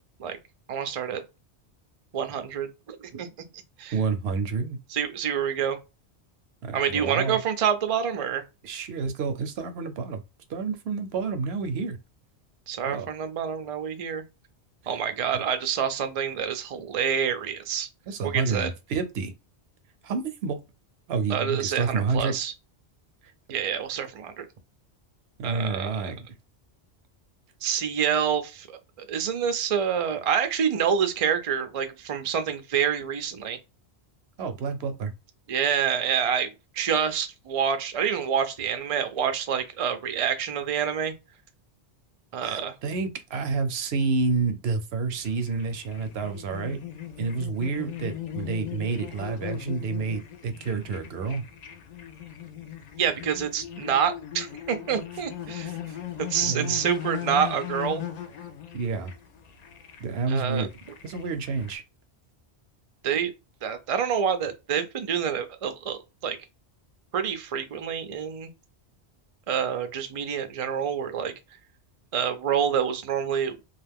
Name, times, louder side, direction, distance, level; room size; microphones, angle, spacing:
voice 1, 0.7-1.2 2.1-3.3 3.8-3.9 4.9-5.8 6.7-8.4 12.7-14.2 14.9-17.9 18.2-18.7 21.3-22.5 23.5-24.5 25.4-26.1 27.6-33.6 35.5-36.5 36.8-41.1 42.3-42.7 53.0-55.7 56.3-58.0 60.3-60.7 63.0-63.3 63.6-66.4 67.1-68.5 69.5-71.3 72.1-73.5, right 8 dB, 50° right, 0.4 m, -27 dB
voice 2, 3.9-4.8 6.6-7.4 8.6-10.2 10.5-12.0 12.8-13.1 15.3-15.4 18.1-19.3 20.0-20.6 21.1-22.4 23.2-23.3 25.4-26.3 34.4-35.1 42.4-46.8 47.2-51.5 55.7-56.0 56.4-56.8 58.7-59.1 60.0-60.7 61.0-61.8, right 4 dB, 75° right, 0.8 m, -29 dB
sound 1, 45.1-61.8, left 11 dB, 55° left, 0.5 m, -38 dB
2.4 x 2.3 x 3.4 m
omnidirectional pair, 1.1 m